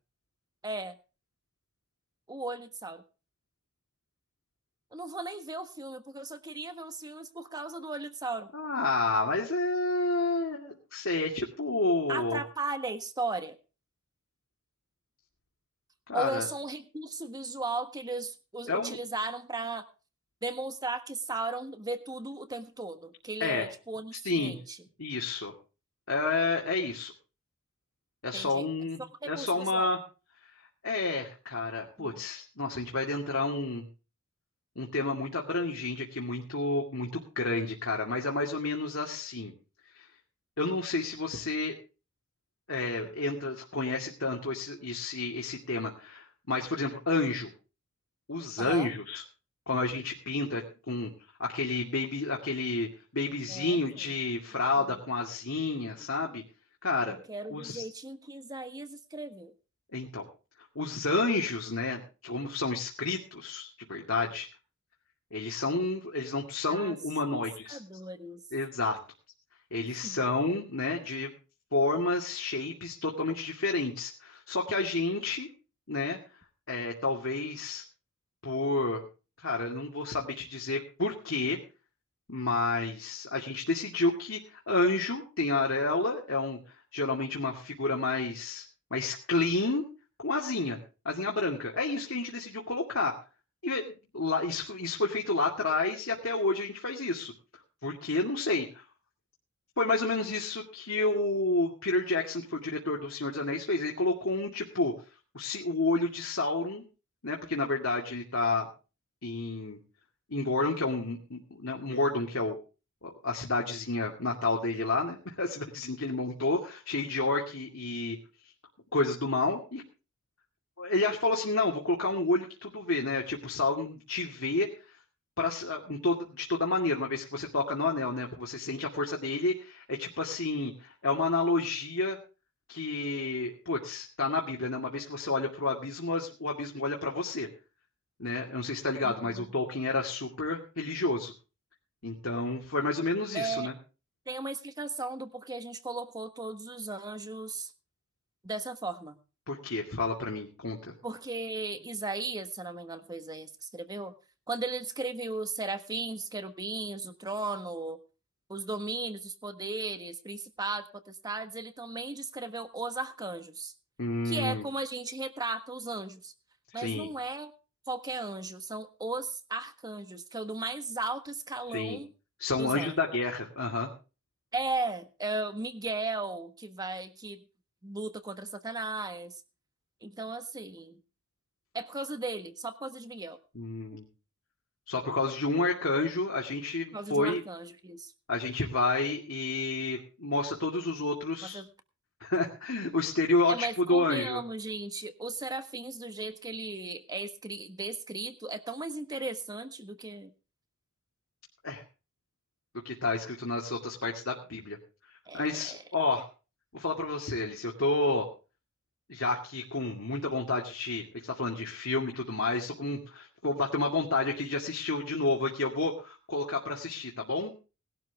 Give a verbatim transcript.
É, O Olho de Sauron. Eu não vou nem ver o filme, porque eu só queria ver os filmes por causa do Olho de Sauron. Ah, mas é. Sei, é tipo. Atrapalha a história? Ou é Cara, só um recurso visual que eles us- é um. utilizaram pra demonstrar que Sauron vê tudo o tempo todo? Que ele é, É, tipo, sim, onisciente? isso. É, é isso. É só Entendi. É só um. um É recurso só visual. uma. É, cara, putz, nossa, a gente vai adentrar um, um tema muito abrangente aqui, muito, muito grande, cara, mas é mais ou menos assim. Eu não sei se você é, entra, conhece tanto esse, esse, esse tema, mas, por exemplo, anjo. Os Aham. anjos, quando a gente pinta com aquele baby, aquele É, babyzinho filho. de fralda com asinha, sabe? Eu Cara, quero do os jeitinho que Isaías escreveu. então, os anjos, né, como são escritos de verdade, eles são, eles não são humanoides. Assustadores. Exato. Eles são, né, de formas, shapes totalmente diferentes. Só que a gente, né, é, talvez por, cara, eu não vou saber te dizer por quê, mas a gente decidiu que anjo tem auréola, é um, geralmente uma figura mais, mais clean, com asinha, asinha branca. É isso que a gente decidiu colocar. E lá, isso, isso foi feito lá atrás e até hoje a gente faz isso. Porque, não sei, foi mais ou menos isso que o Peter Jackson, que foi o diretor do Senhor dos Anéis, fez. Ele colocou um tipo o, ci- o olho de Sauron, né? Porque na verdade ele está em, em Gordon, que é um, um, né, um Mordor, que é o, a cidadezinha natal dele lá, né? A cidadezinha que ele montou, cheio de orc e coisas do mal. E ele falou assim: não, vou colocar um olho que tudo vê, né? Tipo, Sauron te vê pra, em toda- de toda maneira, uma vez que você toca no anel, né? Você sente a força dele, é tipo assim, é uma analogia que, putz, tá na Bíblia, né? Uma vez que você olha pro abismo, as- o abismo olha pra você, né? Eu não sei se tá ligado, mas o Uhum. Tolkien era super religioso. Então, foi mais ou menos isso, É, né? tem uma explicação do porquê a gente colocou todos os anjos dessa forma. Por quê? Fala pra mim, conta. Porque Isaías, se eu não me engano, foi Isaías que escreveu, quando ele descreveu os serafins, os querubins, o trono, os domínios, os poderes, principados, potestades, ele também descreveu os arcanjos, que é como Hum, a gente retrata os anjos. Mas não sim, é qualquer anjo, são os arcanjos, que é o do mais alto escalão sim. São dos anjos da anjos. guerra. Aham. É, é o Miguel que vai, que luta contra Satanás. Então, assim, é por causa dele, só por causa de Miguel. Hum. Só por causa de um arcanjo, a Por gente causa de um foi, arcanjo, isso. a gente vai e mostra todos os outros Nossa, o é, mas estereótipo do anjo. convenhamos, gente, os serafins, do jeito que ele é escri- descrito, é tão mais interessante do que. Do que está escrito nas outras partes da Bíblia. Mas, É... ó, vou falar para você, Alice, eu tô já aqui com muita vontade de. A gente tá falando de filme e tudo mais, tô com. Vou bater uma vontade aqui de assistir de novo aqui. Eu vou colocar para assistir, tá bom?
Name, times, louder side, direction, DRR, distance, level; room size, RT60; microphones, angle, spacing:
voice 1, 0.6-1.0 2.3-3.0 4.9-8.5 12.1-13.6 16.1-19.8 20.4-24.8 28.3-28.7 29.2-29.9 32.0-32.1 48.6-48.9 53.5-54.1 55.9-56.0 57.0-59.5 66.7-67.0 67.3-67.4 67.7-68.4 70.0-70.2 139.0-139.5 143.3-143.7 144.3-147.7 148.4-149.2 151.0-154.1 154.5-158.0 158.5-163.7 164.2-166.3 166.7-167.5 167.9-172.1 172.6-173.0 174.5-177.4 177.8-179.3 180.0-181.0 181.7-183.4 186.9-188.1 191.4-191.7 193.5-200.3 205.3-205.8, right 3 dB, 20° right, 9 dB, 1.4 m, -36 dB
voice 2, 8.5-12.4 16.1-16.5 18.7-19.0 23.4-23.7 24.2-24.6 25.0-25.5 26.1-27.1 28.2-29.0 29.3-30.0 30.8-33.8 34.8-39.5 40.0-40.1 40.6-41.8 42.7-47.5 48.3-49.2 49.7-51.1 51.4-56.4 56.8-57.2 57.5-57.8 59.9-60.3 60.8-64.5 65.3-67.8 68.5-69.0 69.7-71.3 71.7-75.5 75.9-76.2 76.7-77.8 78.4-79.0 79.4-81.6 82.3-86.6 86.9-88.7 88.9-89.8 90.2-90.8 91.0-93.2 93.6-97.3 97.8-98.8 99.8-104.9 105.3-106.8 107.2-108.7 109.2-109.8 110.3-112.6 113.0-118.2 118.9-119.8 120.8-124.7 125.4-132.2 132.7-137.5 138.2-141.3 142.0-143.7 149.5-150.9 164.0-164.6 166.7-167.1 171.7-172.0 172.4-173.9 183.5-184.1 184.9-187.4 188.3-191.6 192.2-194.4 201.6-201.8 202.8-204.8 205.3-206.3 206.7-208.3 209.1-217.5, left 3 dB, 75° left, 0 dB, 2.4 m, -30 dB
19.5 x 12.0 x 3.5 m, 0.34 s
head